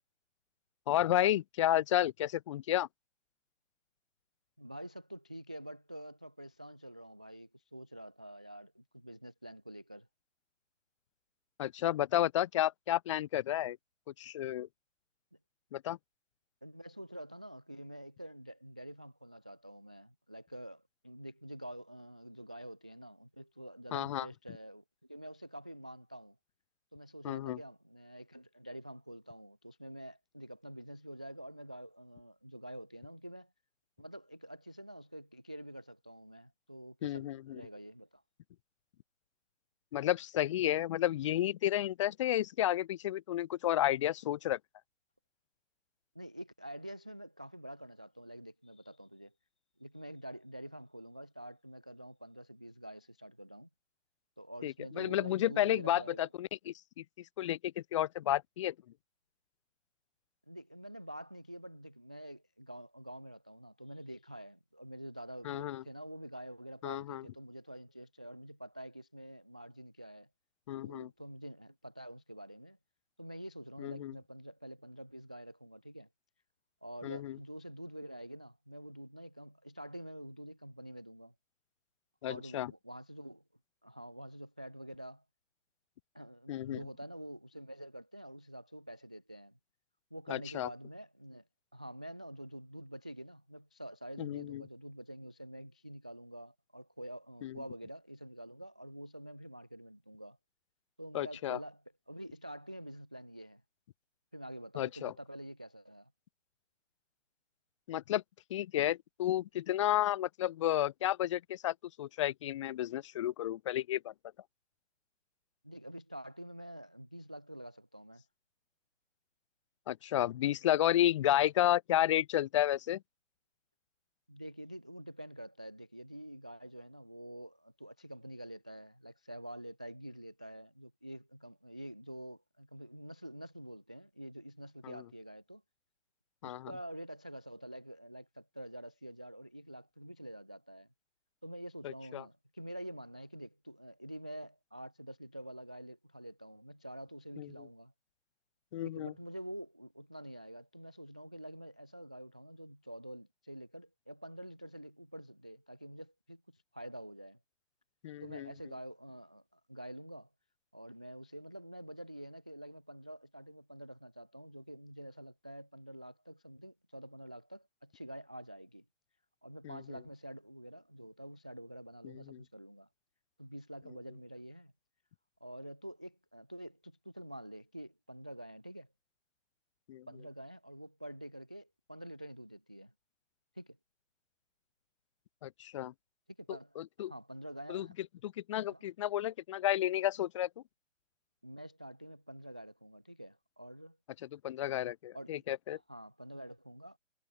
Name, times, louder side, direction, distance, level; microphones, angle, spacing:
voice 1, 0.9-2.9 11.6-13.8 14.2-14.7 15.7-16.0 23.9-24.3 27.2-27.6 37.0-37.6 39.9-44.6 54.6-57.0 57.4-58.7 65.5-65.8 66.8-67.2 70.7-71.1 73.8-74.1 77.0-77.4 82.2-82.7 86.5-86.8 90.3-90.7 94.2-94.6 97.4-97.5 101.1-101.6 104.8-105.1 107.9-108.2 108.5-114.1 119.9-123.0 134.8-135.0 136.4-136.7 141.8-142.2 147.4-147.5 148.7-149.1 158.0-158.5 169.6-169.8 172.0-172.4 179.9-180.0 185.4-185.9 186.8-187.1 187.7-187.9 188.2-190.5 194.3-195.8, left 13 dB, 25° left, 0.9 m, -32 dB
voice 2, 4.6-10.1 16.6-24.8 25.1-26.4 26.9-33.5 34.0-38.2 46.1-49.3 49.8-53.7 54.4-56.3 60.5-70.3 70.8-72.8 73.2-76.1 76.8-81.3 82.2-83.4 83.8-85.2 86.1-89.5 90.1-91.5 91.7-100.4 101.0-103.6 104.3-106.1 115.6-118.2 124.3-135.6 136.4-140.9 141.4-147.9 148.8-157.4 158.2-160.3 160.7-168.8 169.4-172.9 173.4-174.7 175.4-178.9 180.1-182.9 183.5-183.8 186.4-188.0 188.7-188.8 191.4-194.0 195.1-195.4 195.7-197.0, right 1 dB, 5° right, 0.4 m, -47 dB
hypercardioid pair, 150°, 38 cm